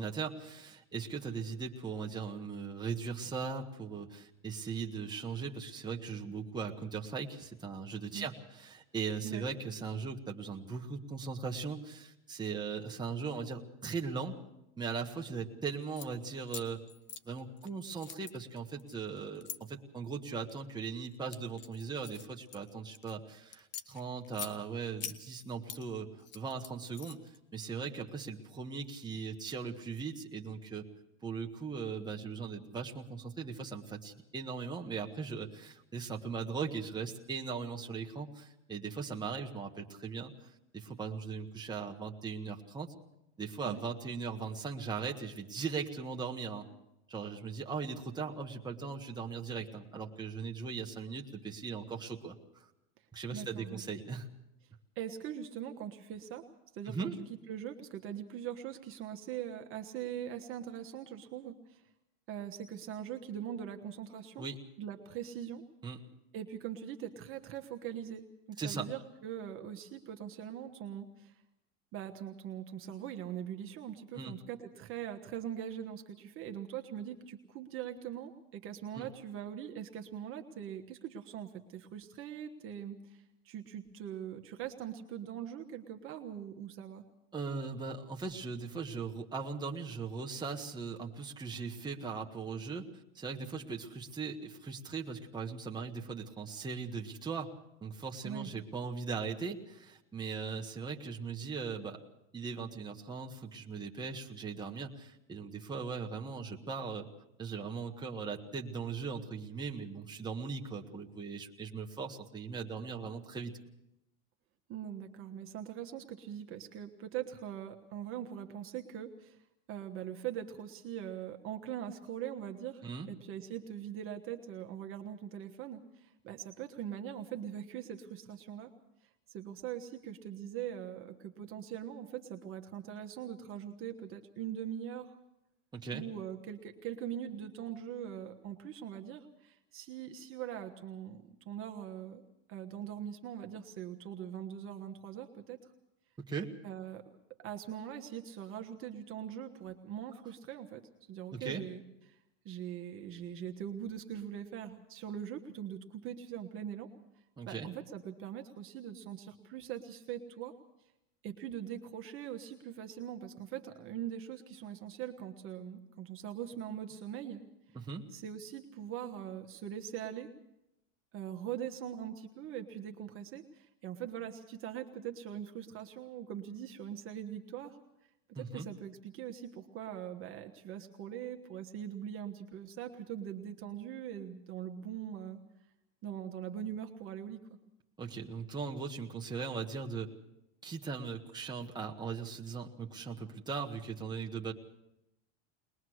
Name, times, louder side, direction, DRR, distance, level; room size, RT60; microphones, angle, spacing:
voice 1, 0.0-14.4 14.8-16.8 17.3-26.1 26.3-27.2 27.5-30.9 31.2-42.9 43.4-46.7 47.1-52.7 53.1-54.3 56.9-57.2 64.4-64.6 65.8-66.0 68.6-68.9 74.1-74.3 78.9-79.1 87.3-92.9 93.2-97.5 97.8-102.0 102.3-107.1 107.4-113.5 122.8-123.1 135.7-136.0 146.3-146.5 151.3-151.6 157.4-157.7 167.8-168.1 178.4-178.7 188.0-190.1 190.6-194.5, right 5 dB, 10° right, 0 dB, 1.8 m, -39 dB
sound 1, 15.8-16.1 16.5-17.7 18.0-19.6 20.2-20.6 21.0-23.1 23.5-24.5 25.0-25.8 26.2-27.4, left 8 dB, 30° left, 1.1 m, -44 dB
voice 2, 53.3-53.8 54.9-56.5 56.7-61.8 62.3-64.5 64.8-65.6 66.3-71.4 71.9-87.0 98.2-98.5 114.7-119.4 119.7-128.7 129.3-135.2 135.9-142.2 142.5-145.7 146.6-147.0 147.4-150.8 151.1-151.8 152.1-152.2 152.4-156.9 157.2-160.5 161.2-167.4 168.1-170.3 171.1-177.8 178.3-185.4 186.0-187.6, right 10 dB, 35° right, 4 dB, 1.4 m, -42 dB
21.0 x 21.0 x 6.5 m, 0.86 s
supercardioid pair, 130°, 35 cm